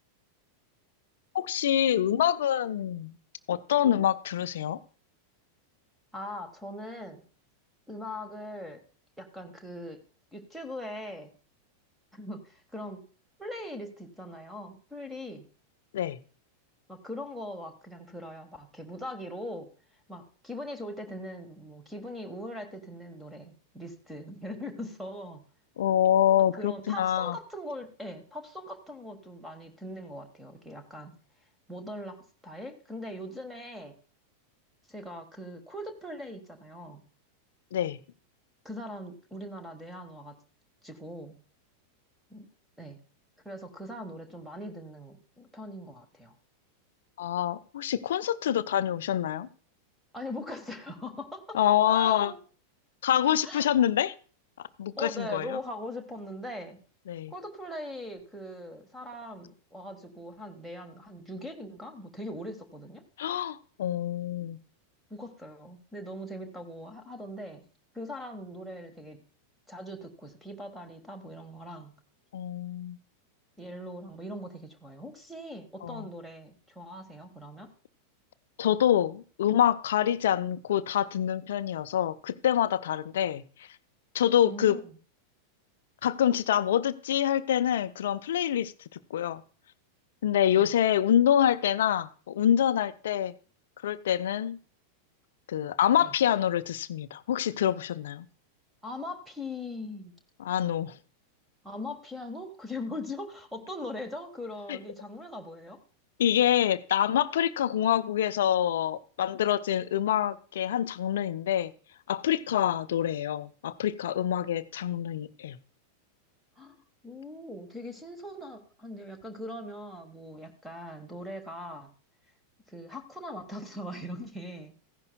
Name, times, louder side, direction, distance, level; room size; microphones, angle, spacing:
voice 1, 1.3-3.1 3.5-4.8 15.9-16.2 25.8-27.4 37.7-38.0 47.2-49.5 51.5-52.3 53.0-54.1 54.8-55.6 57.1-57.3 63.2-64.6 72.3-73.0 75.8-76.1 78.6-83.4 84.1-84.8 86.0-88.7 89.1-89.4 90.2-93.3 93.8-94.6 95.5-98.3 100.4-100.9 104.7-104.8 106.2-111.7 112.1-115.6, left 10 dB, 60° left, 0.5 m, -26 dB
voice 2, 6.1-7.2 7.9-8.8 9.2-10.0 10.3-11.3 12.1-13.0 13.4-15.5 16.9-19.7 20.1-25.4 26.5-31.1 31.7-34.0 34.9-37.0 38.6-40.4 40.8-41.4 42.3-42.5 42.8-43.0 43.4-46.4 50.1-52.4 53.4-53.7 55.0-56.8 57.3-63.0 65.1-67.6 67.9-69.2 69.7-71.9 73.6-77.7 84.4-84.9 90.6-90.7 96.0-96.1 98.8-100.1 101.6-105.8 116.6-121.9 122.7-124.7, left 1 dB, 5° right, 1.3 m, -41 dB
15.0 x 10.5 x 2.2 m
figure-of-eight pair, 90°, 0 cm